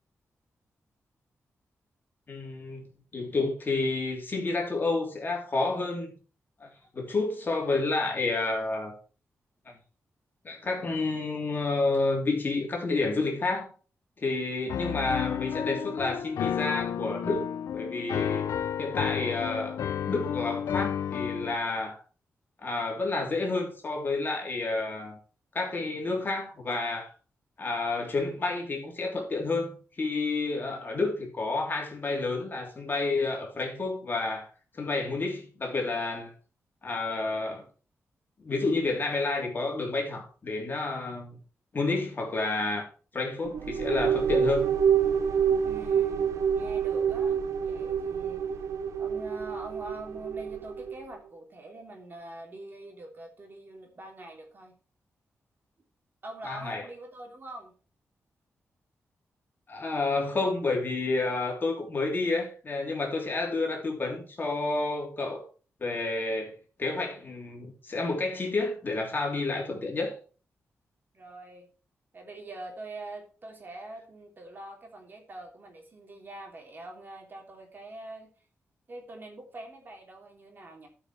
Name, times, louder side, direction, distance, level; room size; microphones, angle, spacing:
voice 1, 2.3-2.8 3.1-6.1 6.6-6.7 6.9-8.9 10.4-13.7 14.2-18.5 18.8-19.8 20.1-22.0 22.6-25.2 25.5-27.1 27.6-34.5 34.7-36.3 36.8-37.6 38.4-41.4 41.7-42.8 43.1-44.7 56.4-56.8 59.7-65.4 65.8-70.1, left 3 dB, 40° left, 3.1 m, -30 dB
Piano, 14.7-21.5, left 9 dB, 90° left, 0.6 m, -31 dB
sound 1, 43.4-51.0, right 7 dB, 85° right, 0.6 m, -27 dB
voice 2, 45.6-48.4 49.0-54.7 56.2-57.7 71.1-71.7 72.1-78.3 78.9-80.9, right 2 dB, 40° right, 3.0 m, -44 dB
12.0 x 5.9 x 4.7 m
cardioid pair, 95°, 5 cm